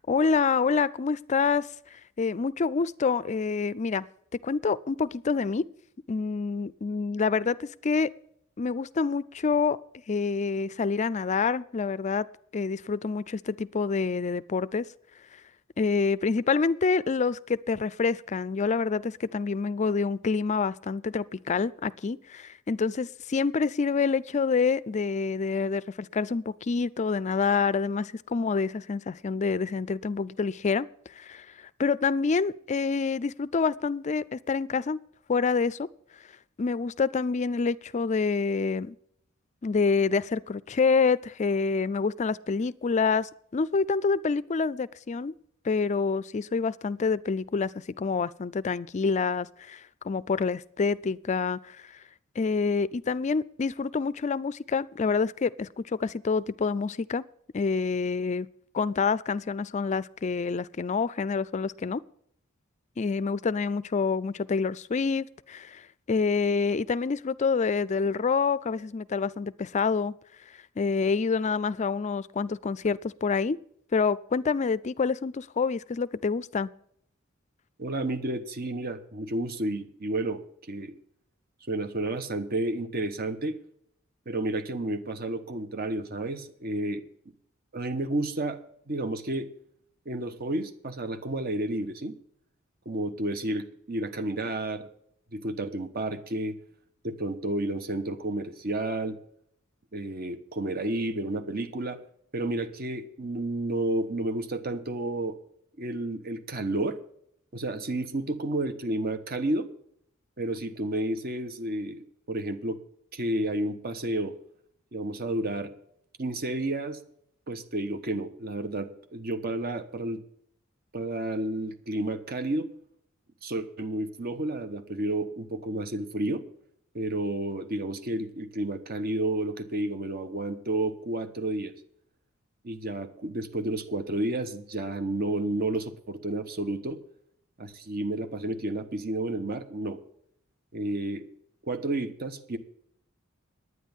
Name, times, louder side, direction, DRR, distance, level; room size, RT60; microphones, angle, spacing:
voice 1, 0.0-1.7 2.2-4.1 4.4-5.7 6.1-8.1 8.6-9.8 10.1-12.3 12.5-14.9 15.8-30.9 31.2-31.5 31.8-35.0 35.3-35.9 36.6-39.0 39.6-45.3 45.6-47.7 48.0-51.8 52.4-57.2 57.5-58.5 58.7-62.0 63.0-65.8 66.1-70.2 70.8-73.6 73.9-76.7, left 5 dB, 35° left, 18 dB, 0.4 m, -27 dB
voice 2, 77.8-80.9 81.7-83.6 84.3-87.0 87.7-88.6 88.9-89.5 90.0-92.1 92.8-94.9 95.3-96.6 97.0-99.2 99.9-102.0 102.3-105.4 105.8-107.0 107.5-109.7 110.4-112.8 113.1-114.4 114.9-115.7 116.2-117.0 117.5-120.2 120.9-122.7 123.4-126.4 126.9-131.7 132.6-137.0 137.6-140.0 140.7-141.3 141.6-142.6, right 1 dB, 45° right, 9 dB, 1.1 m, -31 dB
10.0 x 9.5 x 7.2 m, 0.70 s
head